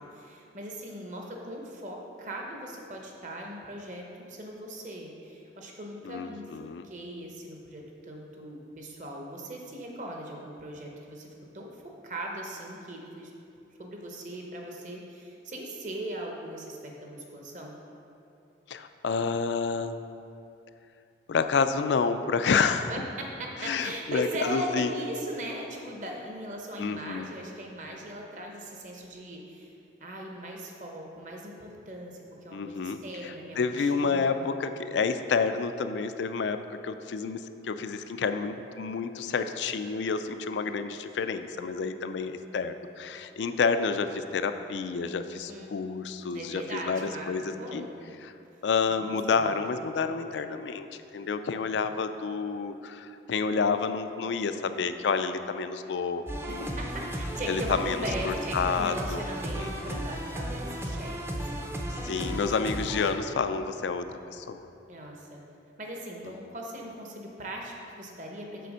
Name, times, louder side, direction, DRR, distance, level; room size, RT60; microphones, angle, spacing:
voice 1, 0.1-6.5 6.8-11.7 12.0-13.3 13.8-17.8 22.9-29.7 30.0-34.6 45.5-45.7 46.3-48.0 48.9-49.6 54.6-54.8 56.5-62.5 64.9-65.4 65.8-68.7, right 1 dB, 45° right, 0 dB, 0.9 m, -39 dB
voice 2, 6.0-6.9 18.7-20.0 21.3-22.9 23.6-24.9 26.8-27.3 32.5-47.8 48.2-48.3 48.6-50.9 51.1-56.7 57.5-59.2 59.5-60.1 62.0-64.7, left 5 dB, 85° left, 10 dB, 0.4 m, -29 dB
sound 1, 56.3-63.1, equal, 15° right, 0.5 m, -35 dB
6.8 x 4.3 x 6.2 m, 2.7 s
head